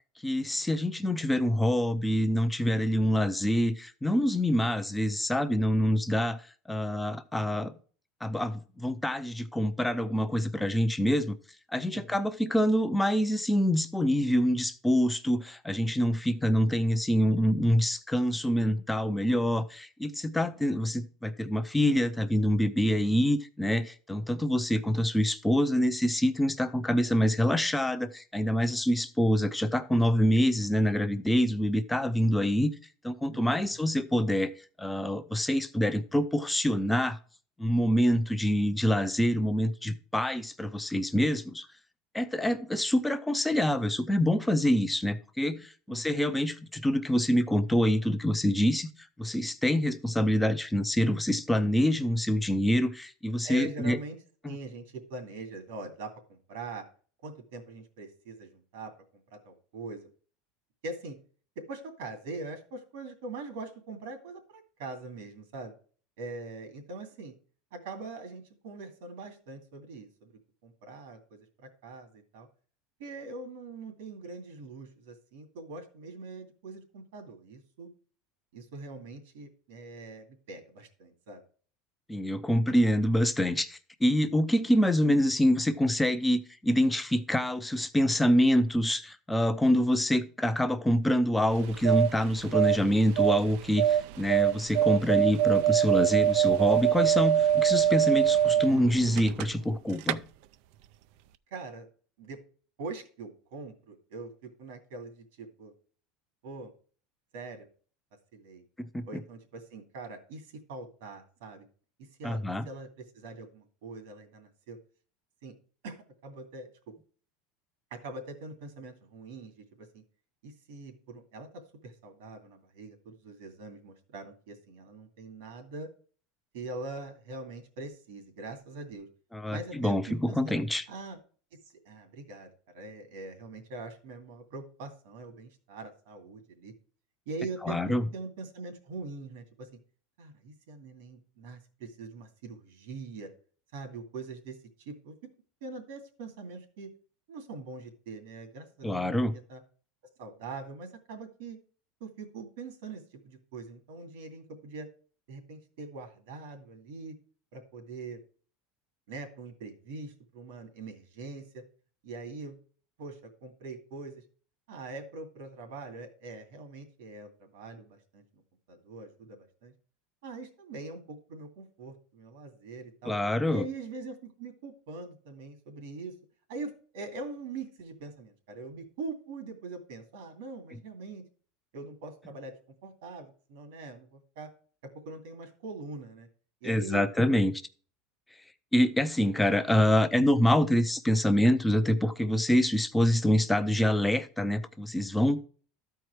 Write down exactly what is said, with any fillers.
Que se a gente não tiver um hobby, não tiver ali um lazer, não nos mimar às vezes, sabe, não não nos dar, hã, a a a vontade de comprar alguma coisa pra gente mesmo, a gente acaba ficando mais, assim, disponível, indisposto, a gente não fica não tem, assim, um um um descanso mental melhor. E você tá ten você vai ter uma filha, tá vindo um bebê aí, né, então tanto você quanto a sua esposa necessitam estar com a cabeça mais relaxada, ainda mais a sua esposa que já tá com nove meses, né, na gravidez, o bebê tá vindo aí, então quanto mais você puder, hã, vocês puderem proporcionar um momento de de lazer, um momento de paz pra vocês mesmos, é t é é super aconselhável, é super bom fazer isso, né, porque você realmente de tudo que você me contou aí, tudo que você disse, vocês têm responsabilidade financeira, vocês planejam o seu dinheiro e É, você re geralmente sim, a gente planeja, "Ó, dá pra comprar? Quanto tempo a gente precisa juntar pra comprar tal coisa?". E assim, depois que eu casei, eu acho que as coisas que eu mais gosto de comprar é coisa pra casa mesmo, sabe. Eh, então assim, acaba a gente conversando bastante sobre isso, sobre o que comprar, coisas pra casa e tal. Porque eu não não tenho grandes luxos, assim, o que eu gosto mesmo é de coisa de computador, isso isso realmente, eh, me pega bastante, sabe. Sim, eu compreendo bastante. E o que que mais ou menos, assim, você consegue identificar os seus pensamentos, hã, quando você acaba comprando algo que não tá no seu planejamento ou algo que, né, você compra ali pra para o seu lazer, o seu hobby, quais são o que seus pensamentos costumam dizer pra te pôr culpa? Cara, depois que eu compro, eu fico naquela de tipo: "Pô, sério? Vacilei". Ou então, tipo assim: "Cara, e se faltar?", sabe. "E se ela e se Aham. ela precisar de alguma coisa, ela ainda nasceu?". Sim, acabo até desculpa. Acabo até tendo pensamentos ruins de tipo assim: "E se por um" ela tá super saudável na barriga, todos os exames mostraram que, assim, ela não tem nada que ela realmente precise, graças a Deus. Ah, Mas que até bom, fico fico pensando: contente. "Ah, e se" ah, obrigado, cara. É é realmente eu acho que minha maior preocupação é o bem-estar, a saúde ali. E aí É eu até fico claro. tendo pensamentos ruins, né, tipo assim: "Cara, e se a neném nasce e precisa de uma cirurgia?", sabe, ou coisas desse tipo. Eu fico tendo até esses pensamentos que não são bons de ter, né, graças a Deus minha Claro. filha tá tá saudável, mas acaba que eu fico pensando nesse tipo de coisa. Então um dinheirinho que eu podia, de repente, ter guardado ali pra poder, né, pra um imprevisto, pra uma emergência, e aí eu, poxa, comprei coisas. Ah, é para o para o trabalho? É é, realmente é, eu trabalho bastante no computador, ajuda bastante, mas também é um pouco para o meu conforto, para o meu lazer e tal. E Claro. aí às vezes eu fico me culpando também sobre isso. Aí eu é é um mix de pensamentos, cara, eu me culpo e depois eu penso: "Ah, não, mas realmente eu não posso trabalhar desconfortável, porque senão, né, eu não vou ficar daqui a pouco eu não tenho mais coluna, né". E aí eu Exatamente. E, assim, cara, hã, é normal ter esses pensamentos, até porque você e sua esposa estão em estado de alerta, né, porque vocês vão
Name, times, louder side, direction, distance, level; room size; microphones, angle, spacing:
voice 1, 0.2-6.4 6.7-7.7 8.2-11.4 11.7-32.7 33.0-34.5 34.8-37.2 37.6-41.7 42.1-48.9 49.2-54.0 54.4-54.6 82.1-100.2 108.8-109.2 112.2-112.7 129.3-130.8 137.6-138.0 148.8-149.3 173.1-173.6 186.6-187.5 188.7-195.4, equal, 5° left, 0.6 m, -26 dB
voice 2, 11.9-12.3 20.3-20.7 33.3-33.8 45.9-46.2 53.4-54.2 54.4-56.8 57.2-60.1 60.8-61.2 61.6-65.7 66.2-67.4 67.7-72.5 73.0-77.9 78.5-81.4 101.5-101.9 102.2-102.4 102.8-105.7 106.4-106.7 107.3-107.7 108.3-108.6 109.1-111.7 112.0-114.8 115.4-115.5 115.8-116.7 117.9-120.0 120.4-125.9 126.5-129.1 129.5-130.6 130.9-131.2 131.8-132.5 132.7-136.7 137.3-137.8 138.1-139.7 140.2-143.3 143.7-144.6 144.9-145.1 145.6-146.9 147.3-149.6 150.2-151.6 152.0-154.9 155.3-157.2 157.5-158.2 159.1-161.6 162.0-162.6 163.0-164.2 164.7-168.2 168.7-169.7 170.2-173.1 173.5-176.1 176.5-181.2 181.7-182.5 182.8-184.5 184.8-186.3 186.6-187.1, right 3 dB, 85° right, 2.3 m, -43 dB
sound 1, 91.5-99.7 100.0-100.1, right 11 dB, 60° right, 0.4 m, -24 dB
13.0 x 4.7 x 4.7 m
cardioid pair, 160°, 0 cm